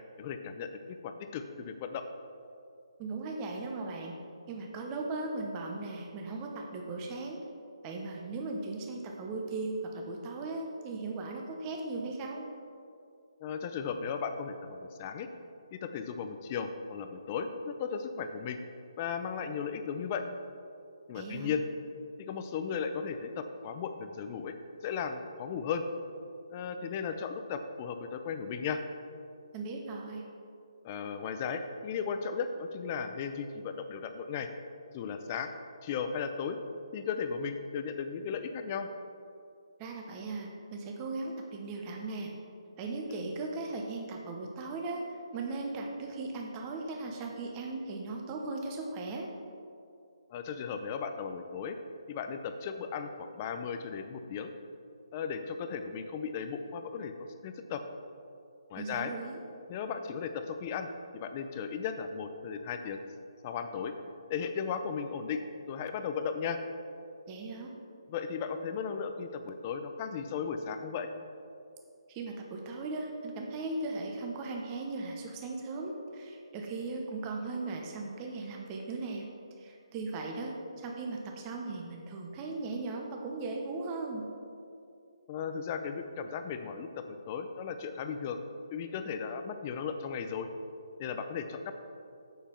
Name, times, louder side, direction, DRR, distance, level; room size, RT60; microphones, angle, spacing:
voice 1, 0.2-2.0 13.4-15.3 15.7-18.6 19.0-20.2 21.1-21.7 22.2-24.5 24.8-25.9 26.5-28.8 30.8-34.5 34.9-35.5 35.8-36.6 36.9-38.9 50.3-51.8 52.1-54.5 55.1-57.1 57.4-57.8 58.7-59.1 59.7-60.9 61.1-63.0 63.4-63.9 64.3-65.4 65.7-66.6 68.1-71.1 85.3-88.4 88.7-90.5 91.0-91.7, left 6 dB, 25° left, 7 dB, 0.5 m, -36 dB
voice 2, 3.0-4.1 4.5-7.4 7.8-12.5 21.1-21.6 29.5-30.3 39.8-42.3 42.8-49.3 58.8-59.4 67.3-67.8 72.1-79.3 79.6-84.3, right 3 dB, 20° right, 1 dB, 0.9 m, -38 dB
7.5 x 7.1 x 5.7 m, 2.5 s
hypercardioid pair, 165°, 3 cm